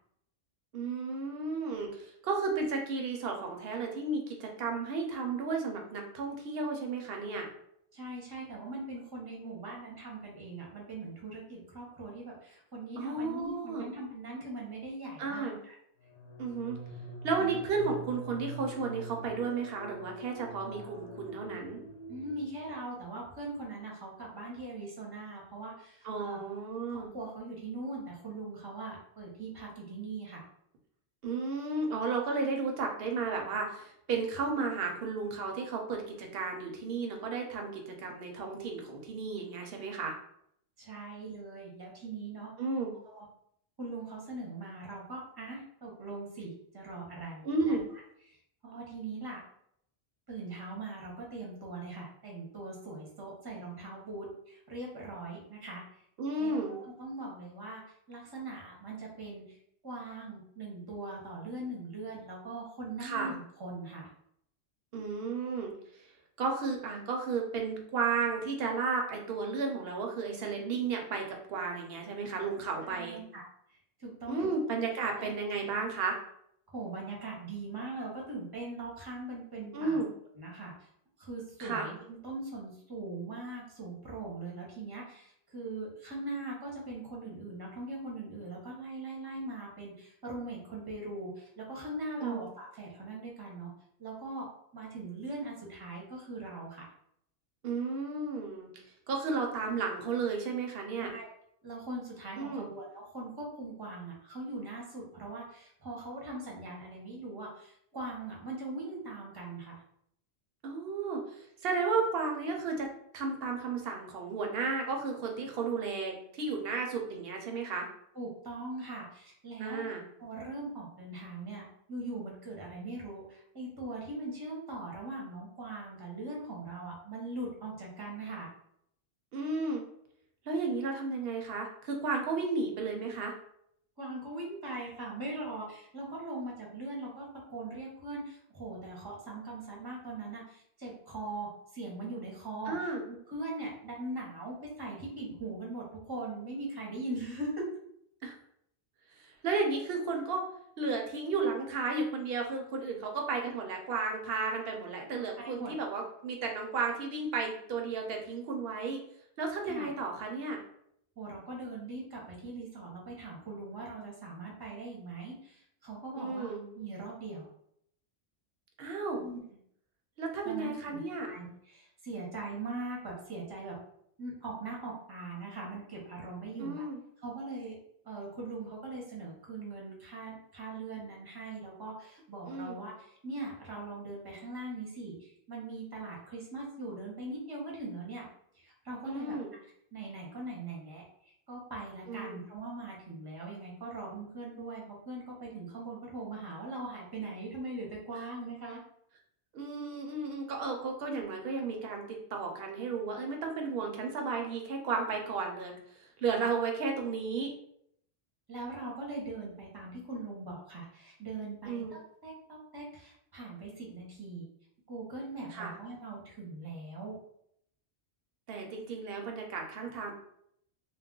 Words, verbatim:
อืมก็คือเป็นสกี resort ของแท้เลยที่มีกิจกรรมให้ทำด้วยสำหรับนักท่องเที่ยวใช่ไหมคะเนี่ยใช่ๆแต่ว่ามันเป็นคนในหมู่บ้านนั้นทำกันเองอะมันเป็นเหมือนธุรกิจครอบครัวที่แบบคนนี้อ๋ทำอันนี้อคนนั้นทำอันนั้นคือมันไม่ได้ใหญ่อามากค่ะอือฮึแล้ววันนี้เพื่อนของคุณคนที่เขาชวนนี่เขาไปด้วยไหมคะหรือว่าแค่เฉพาะมีกลุ่มคุณเท่านั้นอืมมีแค่เราแต่ว่าเพื่อนคนนั้นน่ะเขากลับบ้านที่ Arizona เพราะว่าอ๋อเอ่อครอบครัวเขาอยู่ที่นู่นแต่คุณลุงเขาอะเปิดที่พักอยู่ที่นี่ค่ะอืมอ๋อเราก็เลยได้รู้จักได้มาแบบว่าเป็นเข้ามาหาคุณลุงเขาที่เขาเปิดกิจการอยู่ที่นี่แล้วก็ได้ทำกิจกรรมในท้องถิ่นของที่นี่อย่างเงี้ยใช่ไหมคะใช่เลยแล้วทีนี้เนาะอืมพอคุณลุงเขาเสนอมาเราก็อะตกลงสิจะรออะไรอืมนะคะพอทีนี้ล่ะตื่นเช้ามาเราก็เตรียมตัวเลยค่ะแต่งตัวสวยโซะใส่รองเท้าบูตส์เรียบร้อยนะคะอืแล้วมต้องบอกเลยว่าลักษณะอะมันจะเป็นกวางหนึ่งตัวต่อเลื่อนหนึ่งเลื่อนแล้วก็คนนั่งค่ะ หนึ่งคนค่ะ อืมก็คืออ่าก็คือเป็นกวางที่จะลากไอ้ตัวเลื่อนของเราก็คือไอ้ sledding เนี่ยไปกับกวางอย่างเงี้ยใช่ไหมคะลงเขาใช่ไปค่ะถูกต้องอืมบรรยากาศๆแล้วเป็นยังไงบ้างคะโอ้โฮบรรยากาศดีมากเลยแล้วก็ตื่นเต้นรอบข้างเป็นเป็นป่าอืมสนน่ะค่ะคือสวค่ะยเป็นต้นสนสูงมากสูงโปร่งเลยแล้วทีเนี้ยคือข้างหน้าก็จะเป็นคนอื่นๆนักท่องเที่ยวคนอื่นๆแล้วก็ไล่ๆๆมาเป็นรูมเมตคนเปรูแล้วก็ข้างหน้าเราอะอืมฝาแฝดเขานั่งด้วยกันเนาะแล้วก็มาถึงเลื่อนอันสุดท้ายก็คือเราค่ะ อืมก็คือเราตามหลังเขาเลยใช่ไหมคะเนี่ยใช่แล้วคนสุดท้ายของอืมขบวนแล้วคนควบคุมกวางอะเขาอยู่หน้าสุดเพราะว่าพอเขาทำสัญญาณอะไรไม่รู้อะกวางอะมันจะวิ่งตามกันค่ะอ๋อแสดงว่ากวางนี่ก็คือจะทำตามคำสั่งของหัวหน้าก็คือคนที่เขาดูแลที่อยู่หน้าสุดอย่างเงี้ยใช่ไหมคะถูกต้องค่ะแล้วอาพอเริ่มออกเดินทางเนี่ยอยู่ๆมันเกิดอะไรไม่รู้ไอ้ตัวที่มันเชื่อมต่อระหว่างน้องกวางกับเลื่อนของเราอะมันหลุดออกจากกันค่ะ อืมแล้วอย่างงี้เราทำยังไงคะคือกวางก็วิ่งหนีไปเลยไหมคะ กวางก็วิ่งไปค่ะไม่รอแล้วก็ลงมาจากเลื่อนแล้วก็ตะโกนเรียกเพื่อนโอ้โฮแต่เคราะห์ซ้ำกรรมซัดมากตอนนั้นน่ะเจ็บคอเสียงมันอยู่ในคออาแล้วเพื่อนเนี่ยดันหนาวไปใส่ที่ปิดหูกันหมดทุกคนไม่มีใครได้ยิน แล้วอย่างงี้คือคนก็เหลือทิ้งอยู่หลังท้ายอยู่คนเดียวคือคนอื่นเขาก็ไปกันหมดแล้วกวางพากันไปหมดแล้วแต่เหลือคุณไปหมดที่แบบว่ามีแต่น้องกวางที่วิ่งไปตัวเดียวแต่ทิ้งคุณไว้แล้วทำยังไงต่อค่ะ คะเนี่ยโอ้เราก็เดินรีบกลับไปที่ resort แล้วไปถามคุณลุงว่าเราจะสามารถไปได้อีกไหมเขาก็บอือกว่ามมีรอบเดียวอ้าวอืม ตอนแล้วทำยังไงนั้นเสียคะเนี่ยใจเสียใจมากแบบเสียใจแบบอืมออกหน้าออกตานะคะมันเก็บอารมณ์ไม่ออืยู่แล้วมเขาก็เลยเอ่อคุณลุงเขาก็เลยเสนอคืนเงินค่าค่าเลื่อนนั้นให้แล้วก็บอกอืมเราว่าเนี่ยเราลองเดินไปข้างล่างนี้สิมันมีตลาดคริสต์มาสอยู่เดินไปนิดเดียวก็ถึงแล้วเนี่ยเราก็อืเลยแบมบอะไหนๆก็ไหนๆแล้วก็ไปแล้วกันเพอืมราะว่ามาถึงแล้วยังไงก็รอเพื่อนๆด้วยเพราะเพื่อนก็ไปถึงข้างบนก็โทรมาหาว่าเราหายไปไหนทำไมเหลือแต่กวางนะคะอืมๆๆก็เออก็ก็อย่างน้อยก็ยังมีการติดต่อกันให้รู้ว่าเฮ้ยไม่ต้องเป็นห่วงฉันสบายดีแค่กวางไปก่อนเหลือเหลือเราไว้แค่ตรงนี้แล้วเราก็เลยเดินไปตามที่คุณลุงบอกค่ะ เดินไปอืมต๊อกแต๊กๆผ่านไปสิบนาที Google Maps บค่ะ อกว่าเราถึงแล้ว แต่จริงๆแล้วบรรยากาศข้างทาง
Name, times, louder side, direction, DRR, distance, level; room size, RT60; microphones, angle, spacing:
voice 1, 0.7-7.5 13.0-13.9 15.2-15.6 16.4-16.8 17.2-21.8 26.0-27.1 31.2-40.1 42.6-42.9 47.4-47.8 56.2-56.7 63.0-63.3 64.9-65.7 66.4-73.2 74.3-76.2 79.7-80.1 81.6-81.9 92.2-92.5 97.6-98.7 99.1-101.1 102.4-102.7 110.6-112.9 113.1-117.9 119.6-120.0 129.3-129.8 130.5-133.3 142.7-143.0 148.2-148.4 149.2-150.4 150.8-159.0 159.4-160.6 166.2-166.7 168.8-169.2 170.2-171.3 176.6-177.0 182.5-182.8 189.0-189.5 192.1-192.4 199.5-205.7 206.2-207.5 211.7-211.9 215.5-215.7 218.5-220.1, right 4 dB, 70° right, 2 dB, 0.8 m, -33 dB
voice 2, 7.9-15.7 17.4-17.6 22.1-26.4 27.1-30.4 40.8-42.5 43.1-43.3 43.8-47.8 48.3-48.4 48.6-49.4 50.3-55.8 56.4-57.8 58.1-59.6 59.8-64.1 72.9-73.4 73.7-74.8 75.2-75.3 76.7-80.0 80.3-80.9 81.2-93.7 94.0-96.9 101.0-101.3 101.6-109.8 118.1-119.8 120.2-128.5 134.0-147.6 155.4-155.7 159.6-159.9 161.2-167.5 169.2-169.4 170.4-173.7 174.2-176.8 177.2-177.7 178.0-188.2 188.5-189.4 189.9-198.8 208.5-214.5 214.9-217.1, right 2 dB, 25° right, -3 dB, 0.7 m, -41 dB
sound 1, 16.0-22.9, equal, 80° left, 0.9 m, -45 dB
2.3 x 2.0 x 3.6 m, 0.71 s
omnidirectional pair, 1.1 m